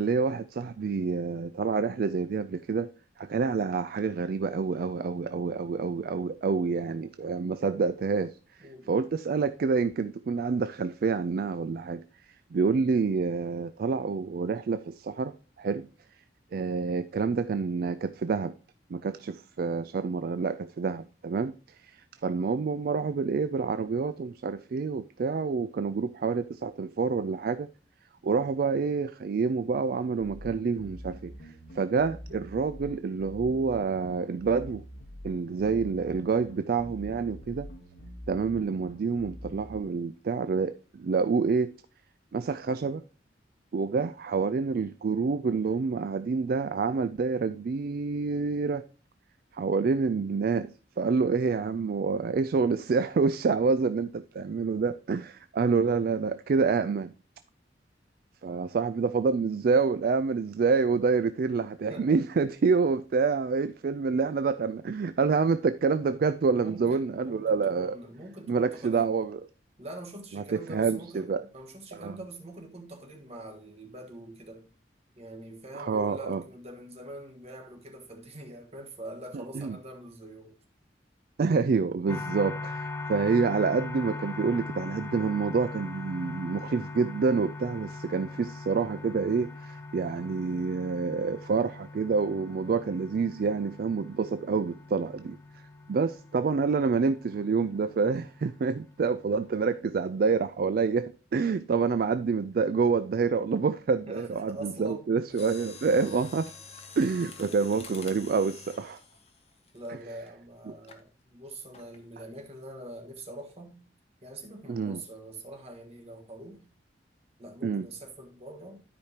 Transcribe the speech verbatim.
ليا واحد صاحبي آه، طلع رحلة زي دي قبل كده، حكى لي على حاجة غريبة أوي أوي أوي أوي أوي أوي أوي أوي يعني فاهم؟ ما صدقتهاش. فقلت أسألك كده يمكن تكون عندك خلفية عنها ولا حاجة. بيقول لي آه، طلعوا رحلة في الصحراء حلو. آه، الكلام ده كان كانت في دهب، ما كانتش في آه، شرم ولا لا، كانت في دهب تمام. فالمهم هم راحوا بالايه بالعربيات ومش عارف ايه وبتاع، وكانوا جروب حوالي تسعة انفار ولا حاجة. وراحوا بقى ايه خيموا بقى وعملوا مكان ليهم ومش عارف ايه. فجاء الراجل اللي هو البدو، اللي زي ال- الجايد بتاعهم يعني وكده تمام، اللي موديهم ومطلعهم البتاع، لقوه ايه مسك خشبة وجا حوالين الجروب اللي هم قاعدين ده، عمل دايرة كبيرة حوالين الناس. فقال له ايه يا عم، هو ايه شغل السحر والشعوذة اللي انت بتعمله ده؟ قال له لا لا لا كده أأمن. فصاحبي ده فضل ازاي والاعمل ازاي ودايرة ايه اللي هتحمينا دي وبتاع، ايه الفيلم اللي احنا دخلنا؟ قال له يا عم انت الكلام ده بجد ولا مزولنا؟ قال له لا لا ممكن تكون مالكش تقاليد. دعوة. لا انا ما شفتش ما الكلام ده، بس تفهمش ممكن بقى. انا ما شفتش الكلام ده، اه بس ممكن يكون تقاليد مع البدو وكده. يعني فاهم، بيقول اه لك اه ده من زمان بيعملوا كده فالدنيا امان، فقال لك خلاص احنا نعمل زيهم. ايوه بالظبط. فهي على قد ما كان بيقول لي كده، على قد ما الموضوع كان مخيف جدا وبتاع، بس كان فيه الصراحه كده ايه يعني آه، فرحه كده، والموضوع كان لذيذ يعني فاهم، واتبسط قوي بالطلعه دي. بس طبعا قال لي انا ما نمتش اليوم ده فاهم. انت فضلت مركز على الدايره حواليا. طب انا معدي من الدا- جوه الدايره ولا بره الدايره، وقعد يزود اصلا. كده شويه فاهم. فكان موقف غريب قوي الصراحه. لا لا يا عم، بص انا من الاماكن اللي انا نفسي اروحها، يعني سيبك من أمم، مصر، انا الصراحه يعني لو هروح، لا ممكن أمم، اسافر بره.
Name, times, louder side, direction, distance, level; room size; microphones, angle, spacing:
voice 1, 0.0-2.9 3.2-8.4 8.9-15.9 16.5-18.5 18.9-21.5 21.8-27.7 28.2-31.3 31.7-34.8 35.2-37.7 38.3-41.7 42.3-43.0 43.7-48.9 49.5-57.1 58.4-68.0 68.5-69.4 70.3-71.5 71.9-72.2 75.7-76.4 79.5-79.8 81.4-95.4 95.9-106.5 107.0-109.0 110.7-110.8 114.7-115.0 117.6-117.9, right 5 dB, 55° right, 0.3 m, -27 dB
sound 1, 30.2-39.8, equal, 85° left, 1.4 m, -45 dB
voice 2, 61.9-62.2 66.5-69.1 69.8-74.7 75.2-80.6 104.1-105.1 109.7-113.8 114.2-116.6 117.4-118.8, right 1 dB, 35° right, 1.4 m, -44 dB
sound 2, 82.1-99.8, left 3 dB, 15° left, 0.6 m, -41 dB
Mechanisms, 105.3-110.3 110.9-111.1 111.7-112.1 112.4-112.5, left 5 dB, 35° left, 1.2 m, -47 dB
12.5 x 5.0 x 2.9 m
head